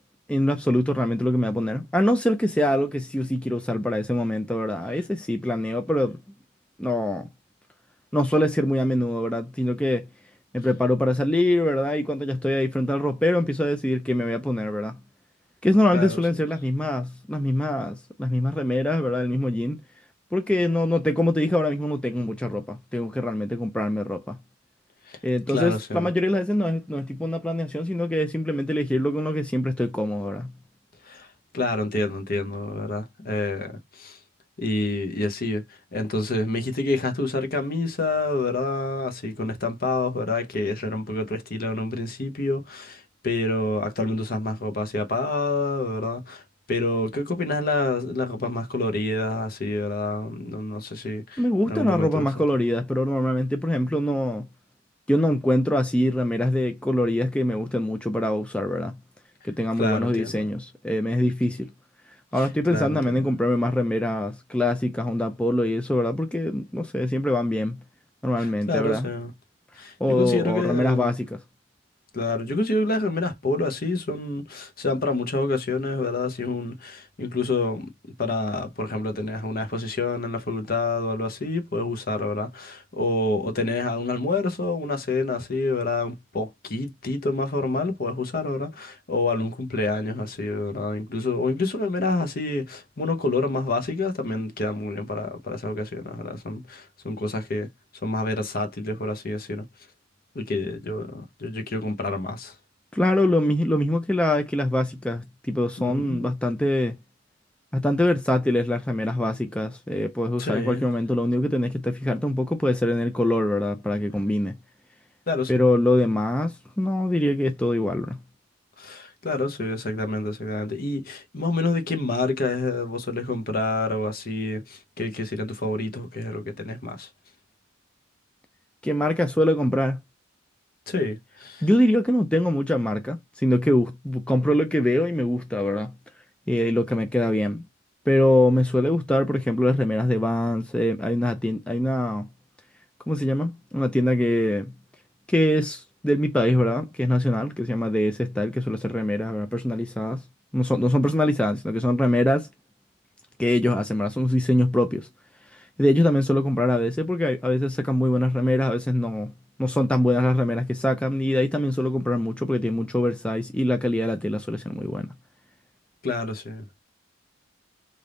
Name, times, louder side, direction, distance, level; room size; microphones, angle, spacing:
voice 1, 0.3-6.2 6.8-7.3 8.1-10.1 10.5-15.0 15.6-19.8 20.3-24.4 25.2-30.5 51.4-54.5 55.1-59.0 59.4-61.7 62.3-67.8 68.2-69.1 70.0-71.4 102.9-107.0 107.7-114.6 115.5-118.2 128.8-130.0 131.6-135.9 136.5-137.7 138.1-142.3 143.1-144.7 145.3-150.2 150.5-152.5 153.4-155.1 155.5-159.3 159.6-165.1, left 1 dB, 5° left, 0.4 m, -23 dB
voice 2, 25.5-26.1 31.0-31.3 31.5-34.2 34.6-46.4 46.7-52.3 59.8-60.5 62.4-63.2 68.4-69.3 69.8-71.1 72.1-77.9 78.2-97.7 98.0-99.6 100.3-102.5 105.8-106.3 110.4-110.9 115.3-115.5 118.8-127.1 130.9-131.7 166.0-166.6, left 2 dB, 50° left, 0.8 m, -28 dB
3.4 x 2.6 x 3.7 m
head